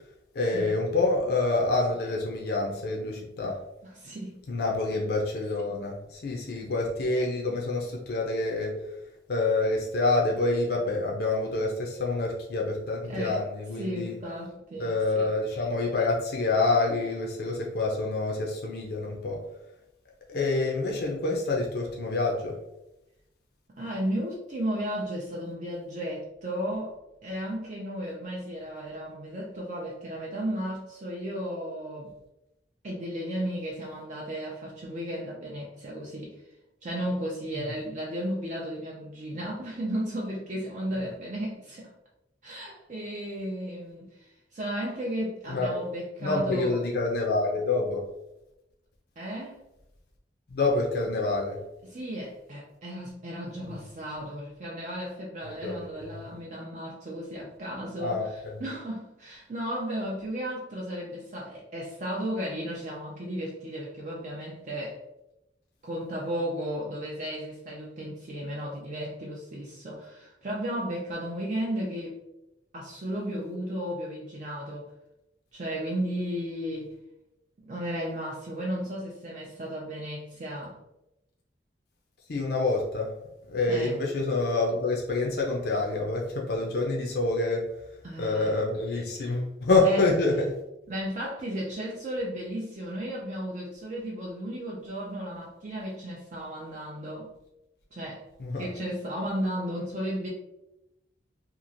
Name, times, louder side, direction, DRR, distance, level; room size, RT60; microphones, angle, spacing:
voice 1, 0.3-3.6 4.5-8.8 9.3-14.1 14.8-19.4 20.3-22.6 37.6-37.7 45.5-45.7 46.2-48.0 50.5-51.6 53.7-53.8 55.4-55.8 56.1-56.2 58.0-58.6 82.3-83.1 83.5-87.7 88.2-90.6 98.4-98.7, left 2 dB, 60° left, -1 dB, 0.4 m, -27 dB
voice 2, 3.8-4.4 13.1-13.4 13.8-14.9 23.7-27.0 27.2-32.1 32.8-36.4 36.8-41.9 42.4-46.8 49.2-49.6 51.8-65.0 65.8-72.2 72.7-74.9 75.5-76.9 77.6-80.8 83.7-83.9 88.0-88.6 89.8-90.0 90.9-97.3 97.9-98.3 98.6-100.3, equal, 45° right, -4 dB, 0.5 m, -34 dB
2.9 x 2.4 x 2.5 m, 0.90 s
head